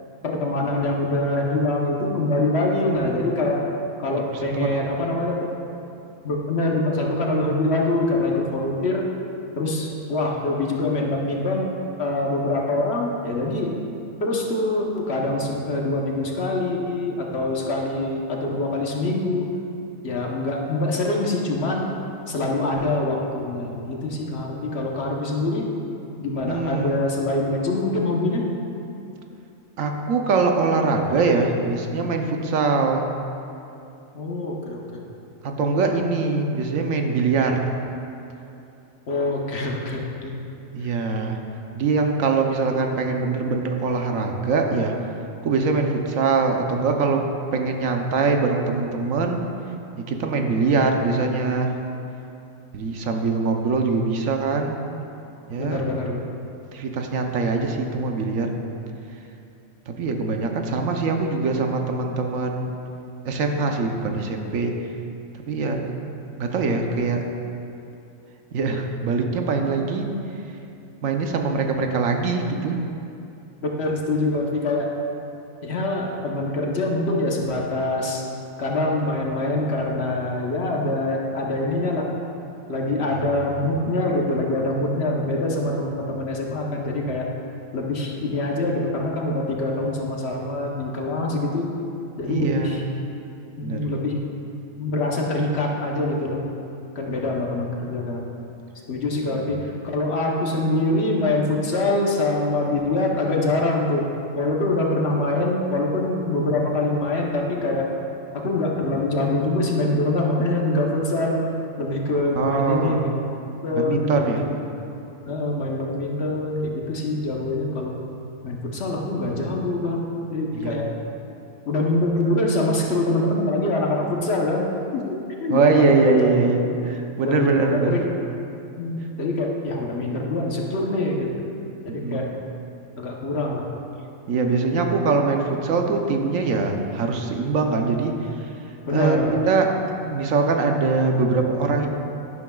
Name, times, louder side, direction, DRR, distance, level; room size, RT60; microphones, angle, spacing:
voice 1, 0.2-3.7 4.0-5.4 6.2-9.0 9.6-11.7 12.0-13.7 14.2-19.5 20.0-21.9 22.3-25.7 26.2-28.4 34.1-35.0 39.1-40.3 40.8-40.9 55.6-56.2 73.8-74.9 75.6-78.3 78.6-82.1 82.7-87.3 87.7-91.7 92.2-92.8 93.6-94.2 94.8-96.4 96.9-98.3 98.9-104.0 104.4-107.9 108.3-111.4 111.8-113.1 113.5-114.3 115.3-117.9 118.4-120.9 121.7-126.7 127.2-128.0 128.8-131.3 131.8-132.3 133.0-133.6 138.9-139.3, left 2 dB, 55° left, -1 dB, 1.1 m, -24 dB
voice 2, 4.5-4.9 26.5-27.1 29.8-33.1 35.4-37.6 40.7-41.4 41.7-44.9 45.4-47.2 47.5-49.4 50.0-51.7 52.7-54.8 55.5-55.8 56.7-58.5 59.9-62.7 63.2-64.7 65.5-65.8 66.4-67.2 68.5-70.1 71.0-72.8 83.0-83.2 92.3-92.9 93.6-93.9 99.3-99.5 112.3-113.0 113.8-114.4 120.5-120.9 125.5-127.9 131.9-132.3 134.3-138.5 138.9-139.2 139.5-139.7 140.0-141.9, right 4 dB, 75° right, 3 dB, 1.1 m, -23 dB
11.0 x 11.0 x 2.3 m, 2.7 s
omnidirectional pair, 1.4 m